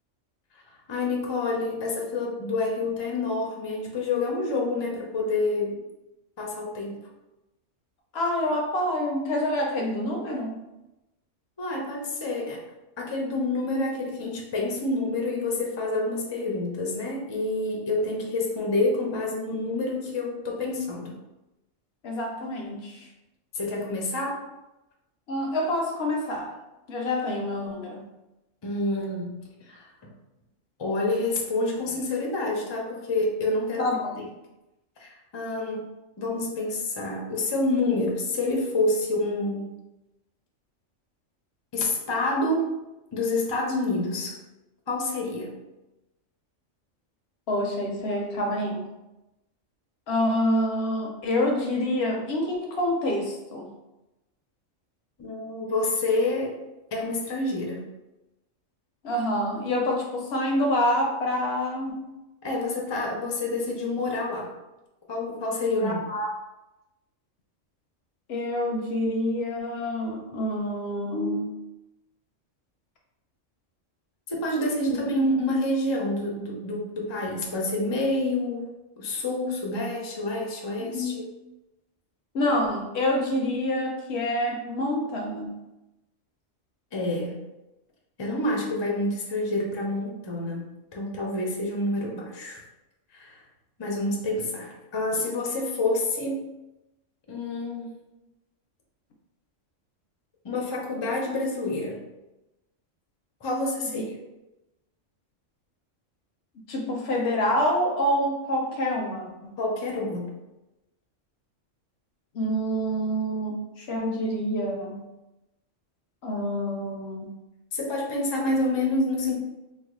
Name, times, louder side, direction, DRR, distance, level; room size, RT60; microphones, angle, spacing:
voice 1, 0.9-5.8 6.4-7.0 11.6-12.6 13.0-21.2 23.5-24.4 28.6-29.9 30.8-33.9 35.0-35.9 36.2-39.7 41.7-42.7 43.1-44.3 44.9-45.5 55.2-56.5 56.9-57.9 62.4-64.5 65.1-66.0 74.3-81.1 86.9-87.4 88.2-92.6 93.1-93.4 93.8-96.4 97.3-98.0 100.4-102.0 103.4-104.1 109.6-110.3 117.7-119.3, left 2 dB, 35° left, -1 dB, 0.4 m, -28 dB
voice 2, 8.1-10.6 22.0-23.1 25.3-26.6 26.9-28.0 33.8-34.2 47.5-48.9 50.1-53.7 59.0-62.1 65.8-66.3 68.3-71.5 74.9-75.1 80.8-81.2 82.3-85.6 104.0-104.1 106.7-109.6 112.3-115.1 116.2-117.4, left 1 dB, 65° left, 1 dB, 0.7 m, -27 dB
3.1 x 2.2 x 3.6 m, 0.98 s
omnidirectional pair, 1.3 m